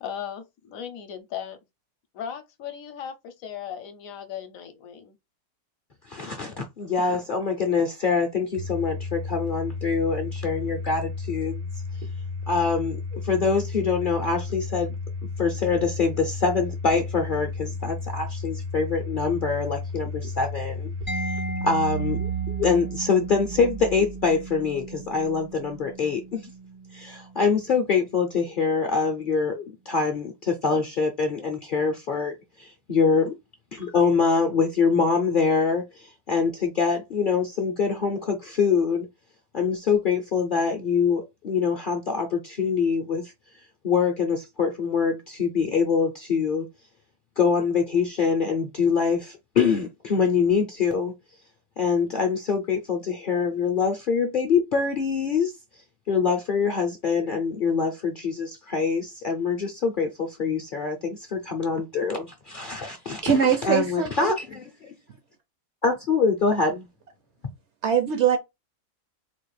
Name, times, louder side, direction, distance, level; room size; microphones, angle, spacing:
voice 1, 0.0-1.6 2.1-5.2, left 8 dB, 70° left, 1.0 m, -37 dB
voice 2, 6.1-11.6 12.5-14.9 15.4-20.9 21.6-22.3 22.6-26.5 26.9-33.3 33.7-39.1 39.5-43.3 43.8-46.7 47.4-51.1 51.8-55.5 56.1-64.9 65.8-66.9, left 5 dB, 55° left, 0.6 m, -24 dB
Domestic sounds home sounds, 8.6-25.5, left 2 dB, 85° right, 1.1 m, -33 dB
Mallet percussion, 21.1-28.6, right 3 dB, 15° right, 0.4 m, -37 dB
voice 3, 63.2-64.4 67.8-68.4, right 7 dB, 65° right, 0.7 m, -22 dB
4.2 x 2.4 x 3.2 m
omnidirectional pair, 1.6 m